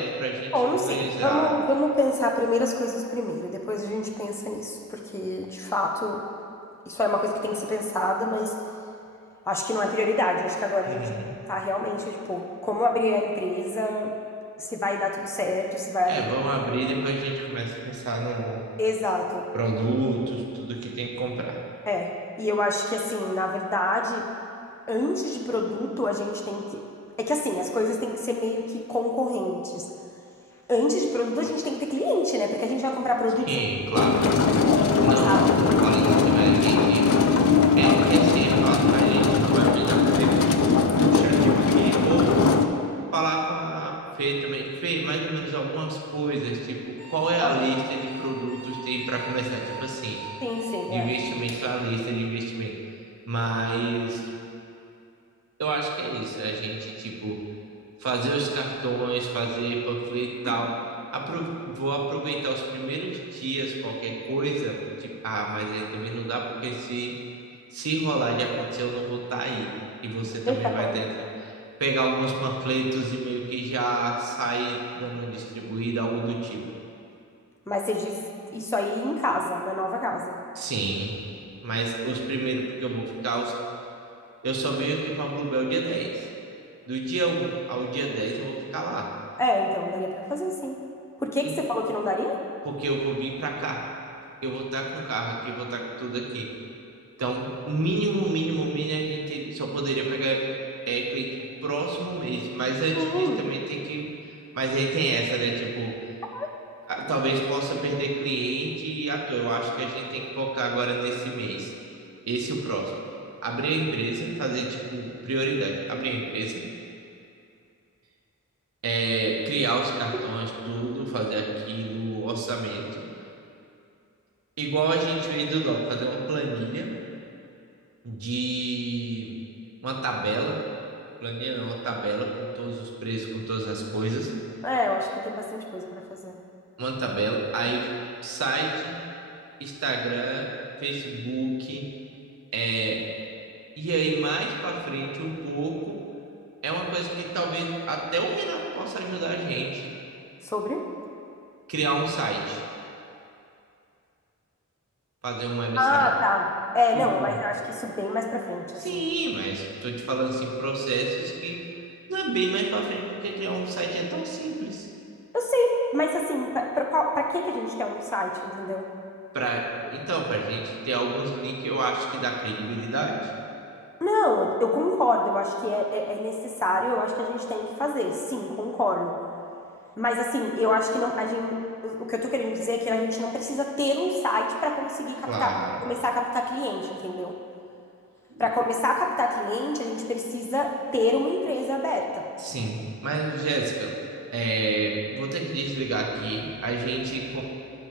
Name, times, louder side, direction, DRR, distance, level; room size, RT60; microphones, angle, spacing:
voice 1, 0.0-0.5 0.8-1.5 10.9-11.3 16.0-18.6 19.5-21.6 33.4-34.3 35.0-37.1 37.8-42.4 43.1-50.2 50.9-52.7 53.3-54.3 55.6-57.4 58.0-60.7 61.1-67.1 67.7-69.7 70.0-71.5 71.8-76.6 80.6-81.2 81.6-83.5 84.4-86.3 86.9-89.1 91.4-91.5 92.6-93.8 94.4-96.5 97.2-100.5 100.9-104.1 104.5-106.0 106.9-111.7 112.3-112.9 113.4-116.6 118.8-123.0 124.6-126.9 128.0-129.3 129.8-130.6 131.2-134.3 136.8-137.9 138.2-139.0 139.6-140.5 140.8-141.9 142.5-143.0 143.8-146.0 146.6-149.9 151.7-152.6 155.2-156.1 156.9-157.4 158.8-161.6 162.1-164.9 169.3-173.3 185.3-185.7 188.3-188.5 192.4-194.0 194.3-197.4, right 3 dB, 80° right, 1 dB, 0.9 m, -28 dB
voice 2, 0.5-6.2 6.9-8.5 9.5-11.1 11.5-14.1 14.6-16.2 16.7-16.8 18.8-19.4 21.9-22.1 22.4-24.2 24.9-26.8 27.2-29.8 30.7-33.5 33.9-34.2 34.6-34.9 35.2-35.4 47.4-47.7 50.4-51.1 60.4-60.6 70.5-71.0 77.7-78.2 78.5-80.4 89.4-90.8 91.2-92.4 102.9-103.5 106.3-106.5 134.6-136.3 150.4-150.8 155.8-156.4 156.7-159.0 165.3-168.9 174.0-179.2 180.0-181.6 181.8-185.5 185.9-187.3 188.4-192.3, left 1 dB, 10° left, 1 dB, 0.5 m, -26 dB
sound 1, 33.9-42.6, left 4 dB, 65° left, 0.4 m, -19 dB
Alarm, 47.0-51.7, right 6 dB, 35° left, 1.4 m, -40 dB
9.4 x 6.7 x 3.1 m, 2.6 s
head